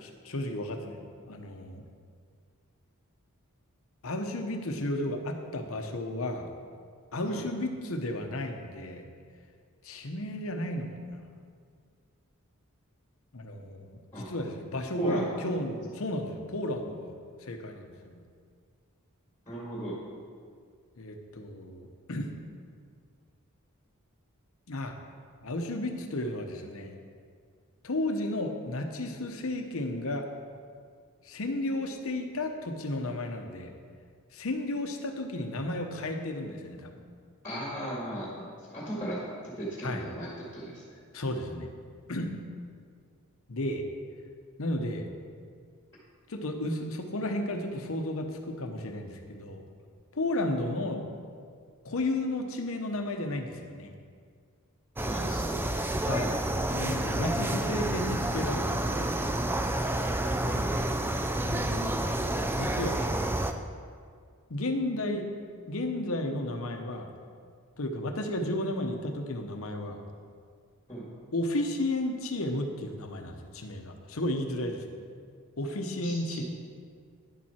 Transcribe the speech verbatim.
正直分かってね、あのアウシュビッツ収容所があった場所はアウシュビッツではないので地名じゃないのかな。あの実はですね、場所は今日のそうなんですよ、ポーランドが正解なんですよ。なるほど。えー、っとあアウシュビッツというのはですね、当時のナチス政権が占領していた土地の名前なんで、占領した時に名前を変えてるんですね、多分。ああ、後から出てきた名前ってことですね。そうですね。で、なので、ちょっとうそこら辺からちょっと想像がつくかもしれないんですけど、ポーランドの固有の地名の名前じゃないんですよね。現代、現在の名前は、というか私がじゅうごねんまえに行った時の名前は、うん、オフィシエンチエムっていう名前なんですよ、地名が。すごい言いづらいです。オフィシエンチ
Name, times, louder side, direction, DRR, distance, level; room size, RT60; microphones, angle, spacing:
voice 1, 0.0-1.8 4.0-6.5 7.1-9.1 9.8-11.2 13.3-18.2 21.0-22.3 24.7-24.9 25.4-27.0 27.8-30.2 31.2-33.7 34.3-37.0 39.8-40.0 41.1-41.7 42.1-42.3 43.5-43.9 44.6-45.1 46.3-49.6 50.1-51.0 51.8-53.9 56.1-56.4 56.7-59.8 60.4-62.0 62.6-63.0 64.5-65.3 65.7-67.1 67.8-70.0 71.3-74.9 75.6-76.4, left 1 dB, 65° left, 4 dB, 0.9 m, -33 dB
voice 2, 15.0-15.4 19.5-20.0 37.4-39.2 39.6-40.8 55.0-56.1 70.9-71.1 76.0-76.4, right 1 dB, 15° left, -6 dB, 2.0 m, -36 dB
sound 1, 55.0-63.5, right 1 dB, 10° right, 0.3 m, -29 dB
10.0 x 7.5 x 4.3 m, 2.1 s
head